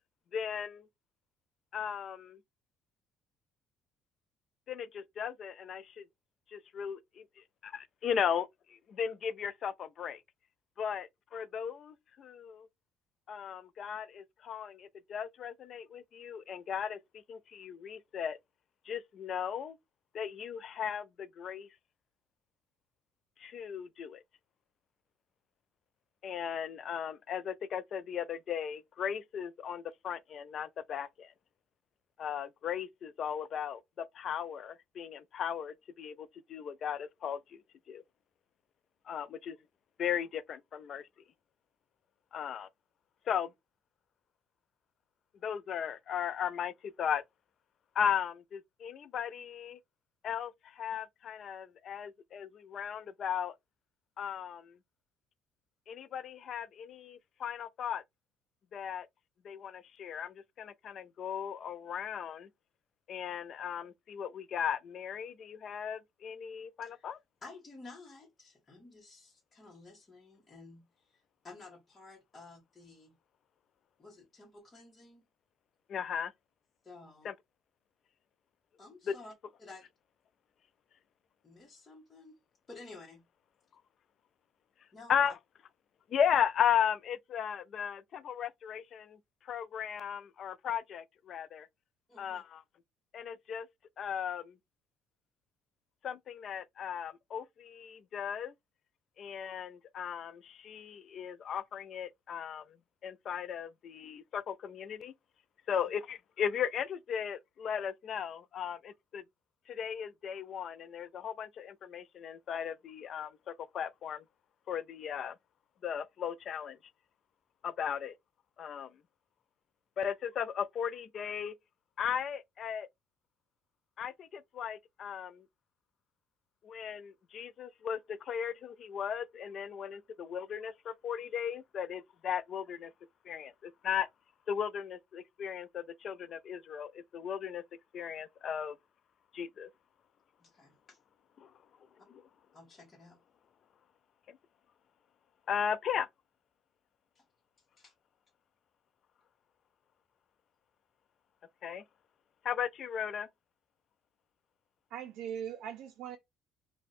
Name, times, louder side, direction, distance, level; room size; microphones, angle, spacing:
voice 1, 0.3-0.9 1.7-2.4 4.7-6.0 6.5-7.3 7.6-10.2 10.8-12.7 13.3-18.4 18.9-19.8 20.1-21.7 23.4-24.2 26.2-31.3 32.2-37.6 37.9-38.0 39.1-39.6 40.0-41.1 42.3-42.7 43.3-43.5 45.4-46.7 47.0-47.2 48.0-49.8 50.2-53.5 54.2-54.8 55.9-58.0 58.7-59.1 59.4-62.5 63.1-67.2 75.9-76.3 77.2-77.3 79.1-79.2 85.1-85.4 86.1-89.2 89.4-91.7 92.2-92.6 93.1-93.7 94.0-94.6 96.0-98.5 99.2-102.6 103.0-105.1 105.7-109.2 109.7-114.2 114.7-115.3 115.8-116.8 117.6-118.1 118.6-118.9 120.0-121.5 122.0-122.9 124.0-125.4 126.6-132.9 133.3-134.1 134.5-137.6 137.9-138.8 139.3-139.7 141.4-141.5 142.1-142.2 144.3-144.4 145.5-146.1 151.6-151.8 152.4-153.3, left 8 dB, 45° left, 0.3 m, -36 dB
voice 2, 67.4-70.8 71.1-73.1 74.0-75.2 76.8-77.3 78.8-79.3 79.6-79.9 81.4-82.4 82.7-83.2 84.9-85.1 92.1-92.4 105.7-105.8 140.4-141.0 142.5-143.2 147.1-147.2 147.8-147.9, left 3 dB, 20° left, 1.0 m, -53 dB
voice 3, 154.9-156.2, right 9 dB, 70° right, 0.4 m, -40 dB
2.5 x 2.1 x 4.0 m
cardioid pair, 140°, 0 cm